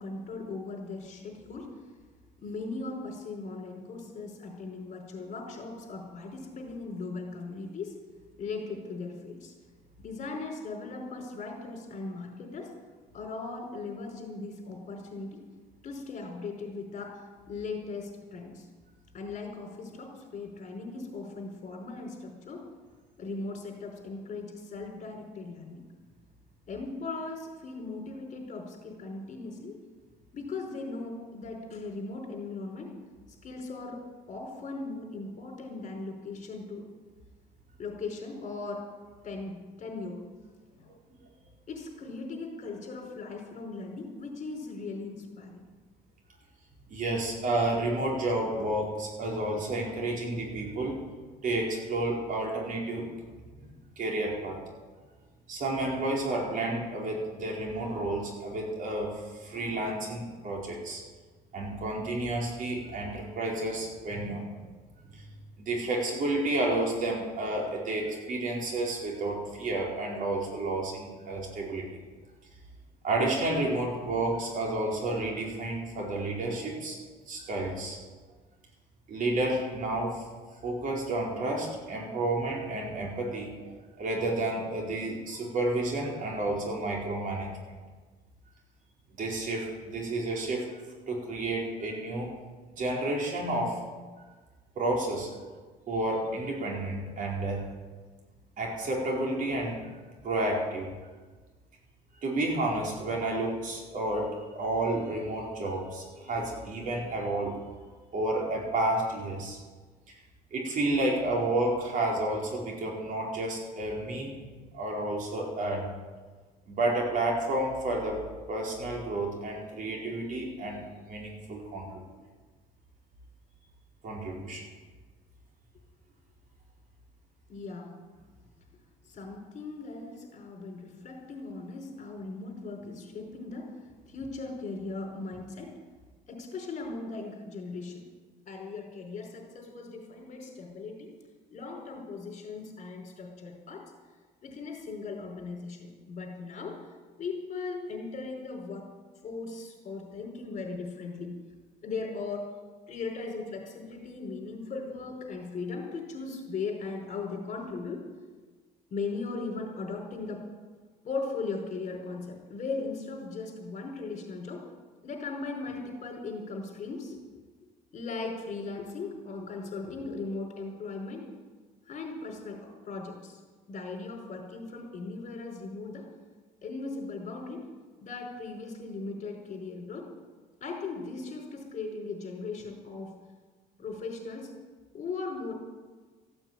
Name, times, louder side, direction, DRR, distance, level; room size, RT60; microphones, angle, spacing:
voice 1, 0.0-1.7 2.4-8.0 8.4-9.5 10.0-12.7 13.1-15.4 15.8-18.7 19.1-22.6 23.2-25.8 26.7-29.8 30.3-32.9 33.4-34.0 34.3-36.8 37.8-38.8 39.2-40.2 40.7-41.0 41.7-45.6 127.5-127.9 129.1-133.7 134.1-135.7 136.3-138.0 138.5-141.1 141.5-143.8 144.4-146.8 147.2-148.9 149.2-151.5 151.8-152.5 152.9-158.0 158.9-160.4 161.0-164.6 165.0-167.2 167.9-171.3 171.9-173.4 173.7-176.1 176.6-177.7 178.0-180.1 180.6-183.1 183.8-184.5 184.9-185.5, left 3 dB, 45° left, 1 dB, 5.2 m, -38 dB
voice 2, 46.9-51.0 51.4-53.1 53.6-54.6 55.5-61.0 61.5-64.5 65.1-65.2 65.6-71.9 73.0-77.0 77.3-78.0 79.1-80.2 80.6-87.7 89.2-90.7 91.1-92.3 92.8-93.8 94.7-95.3 95.9-97.6 98.6-99.8 100.2-100.9 102.2-107.6 108.1-109.6 110.1-110.2 110.5-114.4 114.7-115.9 116.7-122.0 124.0-124.6, right 2 dB, 50° right, -2 dB, 4.6 m, -31 dB
15.0 x 8.9 x 9.0 m, 1.4 s
cardioid pair, 110°, 17 cm